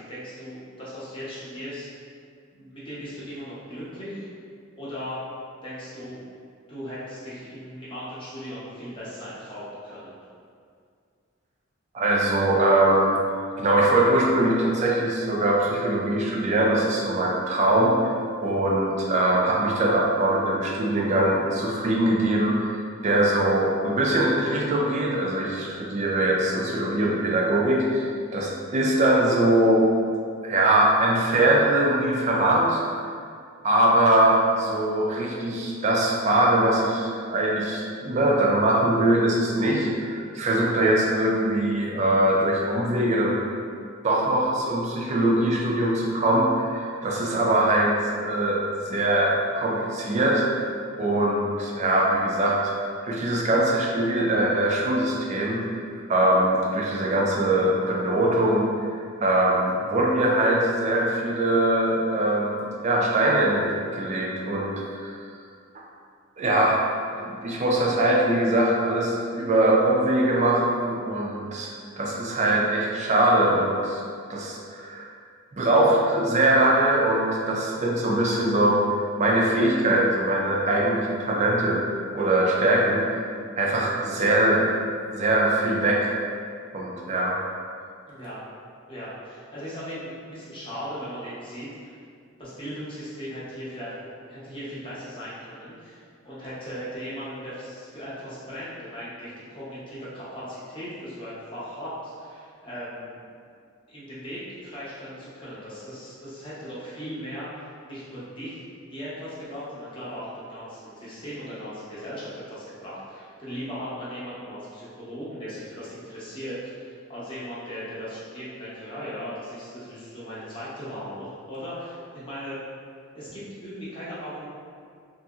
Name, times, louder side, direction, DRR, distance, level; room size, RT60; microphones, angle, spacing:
voice 1, 0.0-1.9 2.5-4.3 4.8-5.2 5.6-6.2 6.7-10.2 88.1-88.4 88.9-91.9 92.4-93.9 94.3-103.1 103.9-122.6 123.1-124.5, equal, 25° left, -9 dB, 0.8 m, -38 dB
voice 2, 11.9-13.2 13.6-22.8 23.0-28.1 28.3-29.9 30.4-32.8 33.6-43.4 44.0-52.7 53.1-55.7 56.1-65.1 65.7-65.8 66.4-66.8 67.2-74.0 74.3-75.0 75.6-78.8 79.2-81.9 82.1-84.7 85.1-86.1 86.7-87.4, right 1 dB, 35° right, -2 dB, 0.4 m, -22 dB
2.8 x 2.7 x 2.3 m, 2.2 s
head